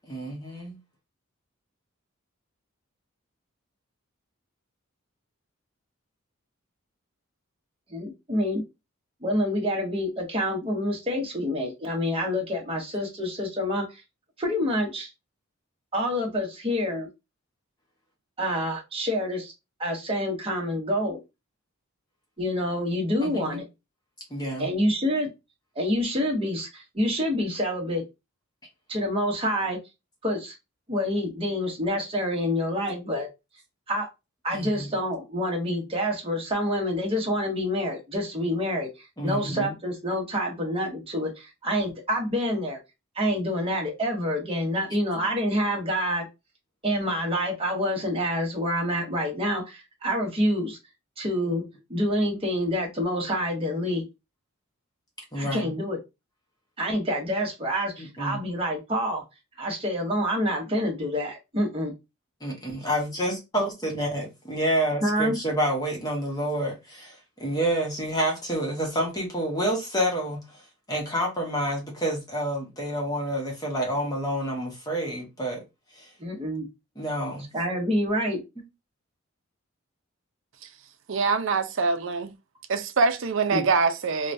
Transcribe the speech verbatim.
Mm-hmm. And I mean, women, we got to be accountable for mistakes we make. I mean, I look at my sister, sister-in-law, pretty much all of us here uh, share this uh, same common goal. You know, you do mm-hmm. want it, yeah, and you should, and you should be, you should be celibate to the Most High, puts what He deems necessary in your life. But I, I mm-hmm. just don't want to be desperate. Some women, they just want to be married, just to be married. Mm-hmm. No substance, no type of nothing to it. I ain't, I've been there. I ain't doing that ever again. Not, you know, I didn't have God in my life. I wasn't as where I'm at right now. I refuse to do anything that the Most High didn't lead. Right. I can't do it. I ain't that desperate. I, mm-hmm. I'll be like Paul. I stay alone. I'm not finna do that. Mm-mm. Mm-mm. I've just posted that. Yeah, huh? Scripture about waiting on the Lord. Yes, you have to, because some people will settle and compromise because uh, they don't want to. They feel like, oh, I'm alone. I'm afraid. But Mm-mm. no, it's gotta be right. Yeah, I'm not settling, especially when that guy said,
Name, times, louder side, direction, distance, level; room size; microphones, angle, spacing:
voice 1, 0.1-0.8 23.2-23.6 24.3-24.7 34.5-34.9 39.2-39.7 45.1-45.2 55.3-55.7 58.0-58.4 62.4-75.6 75.9-76.1 77.0-77.5, equal, 20° left, 0.9 m, -29 dB
voice 2, 7.9-8.6 9.2-14.0 14.4-15.1 15.9-17.1 18.4-19.5 19.8-21.2 22.4-23.6 24.6-25.3 25.7-28.0 28.9-29.8 30.2-30.5 30.9-33.3 33.9-34.1 34.4-42.8 43.1-46.3 46.8-50.8 51.2-51.6 51.9-54.1 55.3-56.0 56.8-59.2 59.6-61.9 65.0-65.4 76.2-76.7 77.5-78.4 83.5-83.6, equal, 25° right, 1.0 m, -27 dB
voice 3, 81.1-82.3 82.7-84.3, right 4 dB, 60° right, 0.5 m, -24 dB
4.7 x 2.2 x 2.6 m
head